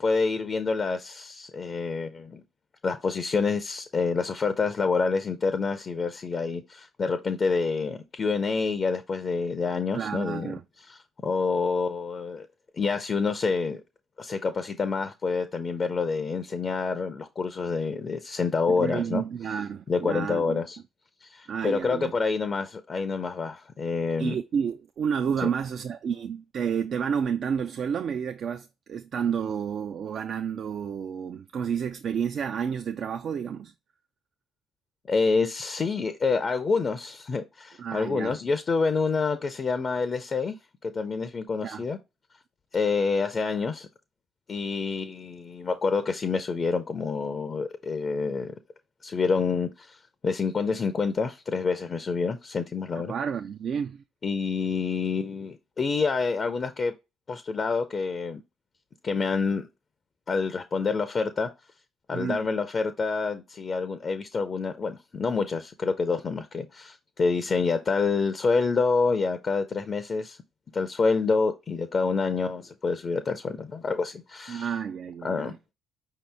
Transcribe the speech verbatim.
puede ir viendo las, eh, las posiciones, eh, las ofertas laborales internas y ver si hay de repente de Q and A ya después de, de años, ¿no? De- Claro. o ya si uno se, se capacita más, puede también ver lo de enseñar los cursos de, de sesenta De horas, training, ¿no? claro, De cuarenta claro. horas. Ah, Pero ya, creo que ya. por ahí nomás, ahí nomás va. Em, Y, y una duda sí. más, o sea, ¿y te, te van aumentando el sueldo a medida que vas estando o ganando, ¿cómo se dice? Experiencia, años de trabajo, digamos. Eh, sí, eh, algunos, Ah, algunos. ya, Yo estuve en una que se llama L S A, que también es bien ya. conocida, eh, hace años, y me acuerdo que sí me subieron como, eh, subieron de cincuenta en cincuenta, tres veces me subieron, céntimos la Ah, hora. bárbaro, bien. Y, y hay algunas que he postulado que, que me han, al responder la oferta, al Ujú. darme la oferta, sí, algún, he visto algunas, bueno, no muchas, creo que dos nomás, que te dicen ya tal sueldo, ya cada tres meses tal sueldo, y de cada un año se puede subir a tal sueldo, ¿no? Algo así. Ah, ya, ya, Ah, ya.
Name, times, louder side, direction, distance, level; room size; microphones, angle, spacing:
voice 1, 0.0-2.4 2.8-10.5 10.8-12.5 12.7-13.8 14.2-19.2 19.9-20.8 21.2-24.4 25.4-25.5 35.1-40.6 40.8-42.0 42.7-43.9 44.5-48.5 49.0-50.0 50.2-53.1 54.2-56.9 57.3-58.4 59.0-59.7 60.3-61.5 62.1-70.4 70.7-74.7 75.2-75.5, left 4 dB, 40° left, 0.5 m, -27 dB
voice 2, 9.9-10.6 18.7-20.6 21.5-22.1 24.2-33.7 37.8-38.4 41.6-41.9 52.9-54.0 62.1-62.4 74.5-75.6, right 7 dB, 50° right, 0.3 m, -30 dB
5.3 x 2.8 x 3.3 m
figure-of-eight pair, 50°, 0 cm